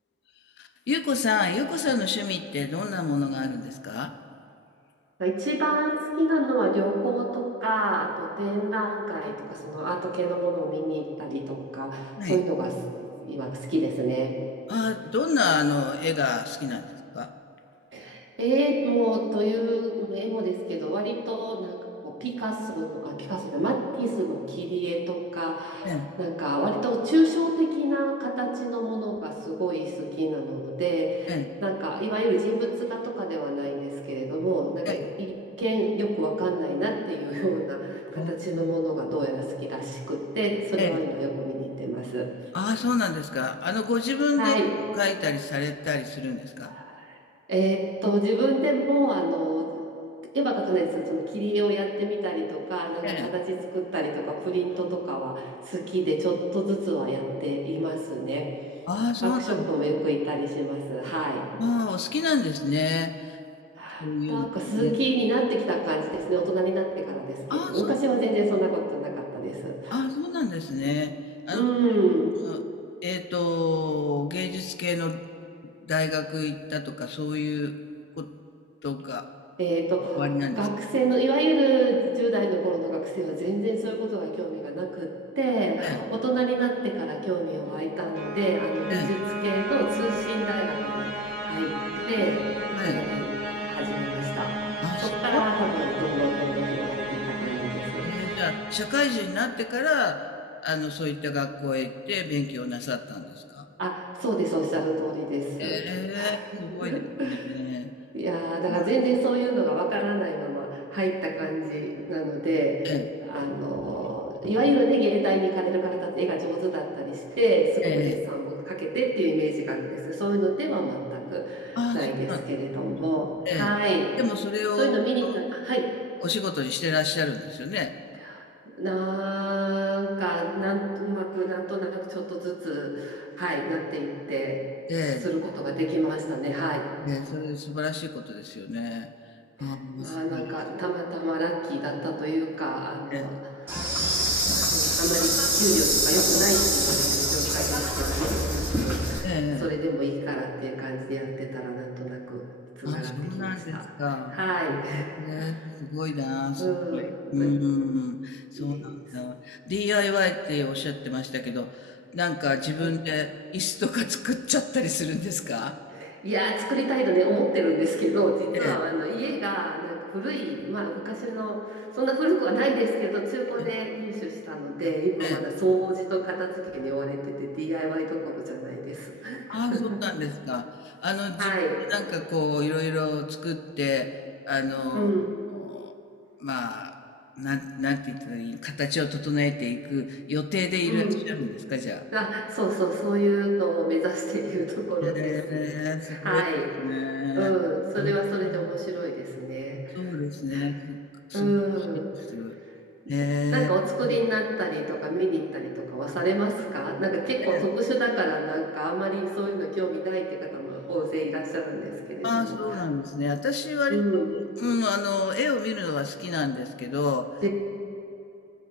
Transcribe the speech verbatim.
ゆうこさん、ゆうこさんの趣味ってどんなものがあるんですか？一番好きなのは旅行とか、あと展覧会とか、そのアート系のものを見に行ったりとか、そういうはい。のがす今好きですね。あ、どんなあの絵が好きなんですか？絵もという絵もですけど、割となんかこうピカソの、あ、ピカソでマティスの切り絵とか、ええ、なんか割と抽象的な形のものがすごい好きなので、ええ、なんかいわゆる人物画とかではないんですけれども、なんかええ。一見よくわかんないなっていうような形のものがどうやら好きらしくって、それは今ええ。よく見に行ってます。ああ、そうなんですか。あの、ご自分ではい。描いたりされたりするんですか？えーっと、自分でも、あの、絵は描かないですけど、その切り絵をやってみたりとか、なんかええ。形作ったりとか、プリントとかは好きで、ちょっとずつはやっていますね。ああ、そうワークショップもなんです。よく行ったりします。はい。ああ、お好きなんですね。そういうのなんか好ね。きになってきた感じですね。大人になってからですけれああ、ど、そう。昔は全然そんなことなかったです。ああ、そうなんですね。あうの、ん。えっと、芸術系の大学行ったとか、そういうことがえーと、終わりなんですか？学生の、いわゆるじゅう代の頃の学生は全然そういうことが興味がなくって、ええ、大人になってから興味を湧いたので、あの美術ええ、系の通信大学に入って、え学びえ。始めました。あ、そこかそう。ら多分どんどんどんどん広がっていった感じです。えーじゃあ、社会人になってから、あの、そういった学校へ行って勉強なさったんですか？あ、そうです、おっしゃる通りです。ええ、すごいですね。いやー、だから全然そういうのがわからないまま入った感じなのえで、え、あのーいわゆるね、芸大に行かれる方って絵が上手だったりして、すごくデッええ。サンをかけてっていうイメージがあるんです。そういうのでは全くああ、ないでそうなんですけれども、ね。ええ。はい。でもそれそういうをの見に行った、あはい。お仕事にしてらっしゃるんですよね。なんか、なんとうまく、なんとなくちょっとずつ、はい、なっていって、ええ。することができましたね。はい。ええ、それ素晴らしいことですよね。ああ、まあ、なんか、たまたまラッキーだったというか、あの、ええ。ね、あんまり給料とか良くないって言われてる業界ですけどええ、も、それええ。でもいいからっていう感じでやってたら、なんとなくつなあ、そうがってきまなんですした。か。はい。ええ、すごいな、すごい。うん。うーん、そうなんいだ。ディーアイワイ っておっしゃってましたけど、なんか自はい。分で椅子とか作っちゃったりするんですか？いやー、作りたいとね、思ってるんですけど、実はあええ、の家がなんか古い、まあ昔の、そんな古くはないですけど、中古で入手したので、今まだええ。掃除と片付けに追われてて、ディーアイワイ どころじゃないです。ああ、そうなんですか。あの、自分はい。でなんかこう、いろいろ作って、あの、うん。まあ、なん、なんて言ったらいい、形を整えていく予定でいらっしゃるうん。んですか、じゃあ？あ、そうそう、そういうのを目指しているところですね。ええ、すごいですはい。ね。うん。それはそれで面白いですね。そうですね。す、う素晴らしいん。です。なんかおえ作りになったりとか見に行ったりとかはされますか？なんか結構特殊だからなんかあんまりそういうの興味ないって方も大勢いらっしゃるんですけれどああ、も。そうなんですね。私う割と、ん。うん、あの、絵を見るのは好きなんですけど、で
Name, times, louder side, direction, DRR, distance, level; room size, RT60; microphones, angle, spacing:
voice 1, 0.6-4.1 12.2-12.4 14.7-17.3 25.8-26.1 31.3-31.5 34.9-35.0 38.1-38.7 40.8-41.0 42.5-44.6 45.0-46.7 53.0-53.4 58.9-59.6 61.6-63.3 64.0-64.5 64.8-64.9 67.5-67.9 69.9-71.2 71.5-71.6 72.4-72.6 73.0-75.2 75.8-77.8 78.2-78.3 78.8-79.2 80.0-80.6 85.8-86.0 88.9-89.2 92.0-92.2 92.7-93.0 94.8-95.4 98.0-100.3 100.6-103.7 105.6-107.0 107.2-107.9 108.7-108.8 112.8-113.1 117.8-118.2 121.8-122.6 123.5-123.7 124.2-124.9 126.2-127.9 134.9-135.3 137.0-139.1 139.6-140.4 143.1-143.3 149.2-149.7 152.8-154.4 154.7-157.0 157.3-165.8 168.5-168.8 173.6-173.7 175.2-175.4 179.5-181.6 181.9-184.2 184.5-185.1 185.5-185.9 186.4-186.9 187.4-192.1 195.0-197.5 198.0-198.2 198.4-198.7 199.9-201.0 201.3-201.5 202.3-202.6 203.1-203.7 204.0-204.2 207.5-207.6 212.2-217.4, left 4 dB, 60° left, 10 dB, 0.4 m, -28 dB
voice 2, 5.2-12.7 13.0-14.4 17.9-42.3 44.4-44.7 46.7-47.2 47.5-49.9 50.3-58.5 59.2-61.5 63.8-70.0 71.5-72.3 79.6-91.8 92.1-93.3 93.7-98.4 103.8-106.4 106.7-107.5 108.1-112.9 113.2-124.1 124.8-125.9 128.2-134.6 135.0-136.9 139.6-139.7 140.0-143.3 143.6-143.7 144.0-144.1 144.5-149.3 149.6-152.4 152.8-153.9 154.3-155.1 155.3-155.6 156.6-157.5 158.6-158.9 165.9-180.0 181.4-181.8 184.9-185.3 190.9-191.2 192.1-195.6 196.0-196.7 197.3-200.1 200.5-200.7 201.3-202.1 203.5-212.6 213.9-214.3 217.4-217.5, right 1 dB, 85° right, 0 dB, 1.2 m, -27 dB
sound 1, 86.7-99.7, right 1 dB, 55° right, 1.5 m, -33 dB
Insect, 143.7-149.2, right 1 dB, 10° right, 1.1 m, -24 dB
16.5 x 7.2 x 2.3 m, 2.6 s
head